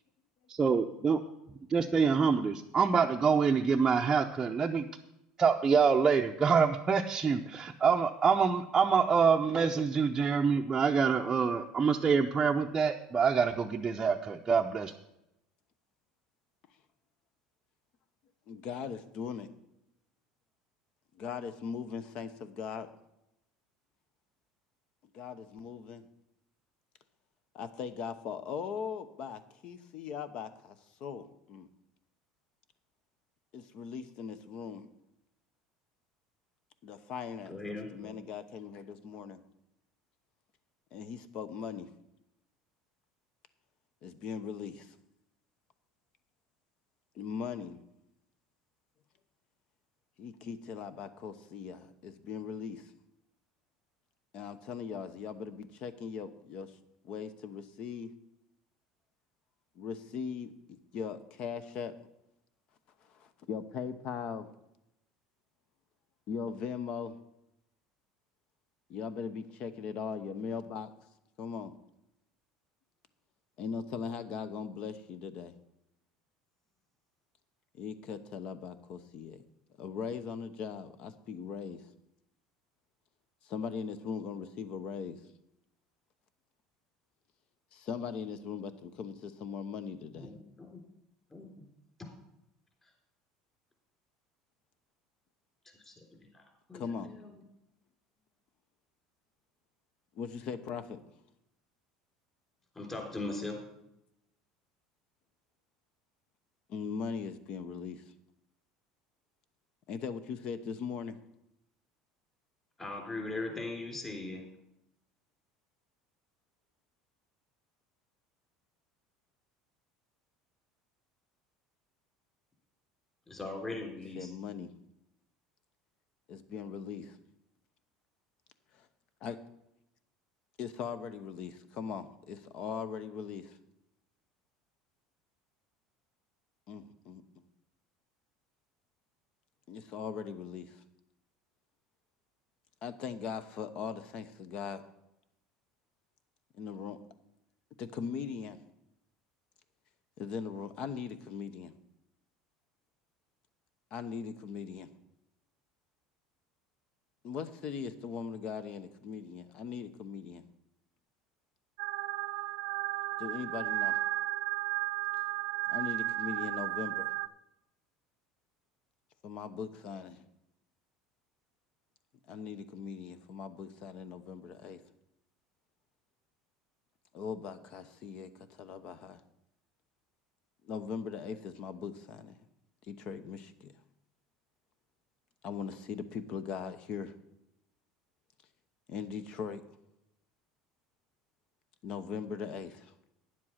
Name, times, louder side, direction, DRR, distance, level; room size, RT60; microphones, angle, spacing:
voice 1, 0.5-1.2 1.7-4.8 5.4-14.9, right 5 dB, 25° right, 1 dB, 0.6 m, -26 dB
voice 2, 18.5-19.5 21.1-22.9 25.1-26.1 27.5-31.7 33.5-34.9 36.8-37.6 37.9-39.4 40.9-41.9 44.0-44.9 47.1-47.8 50.2-52.9 54.3-56.8 57.0-58.1 59.8-61.9 63.1-64.5 66.3-67.2 68.9-70.9 71.4-71.7 73.6-75.6 77.7-79.4 79.8-81.8 83.4-85.2 87.7-90.3 96.7-97.1 100.1-101.0 106.7-108.0 109.9-111.2 124.1-124.7 126.3-127.2 128.7-128.9 129.2-129.4 130.6-133.6 136.7-137.2 139.7-140.8 142.8-144.8 146.5-147.0 147.8-148.6 150.2-151.7 153.9-154.9 157.2-160.4 163.2-164.0 165.7-167.1 169.2-170.2 172.3-174.8 177.1-179.2 180.6-182.4 182.9-183.7 185.4-187.1 188.9-189.6 191.8-192.9, left 6 dB, 55° left, 12 dB, 0.9 m, -40 dB
voice 3, 37.5-38.1 90.2-90.8 91.3-91.5 95.8-96.0 96.3-97.3 102.7-103.6 112.8-114.4 123.3-124.3, left 2 dB, 20° left, 1 dB, 3.4 m, -40 dB
sound 1, 161.8-167.3, right 19 dB, 80° right, 0.4 m, -33 dB
10.0 x 7.6 x 5.7 m, 0.85 s
supercardioid pair, 115°, 2 cm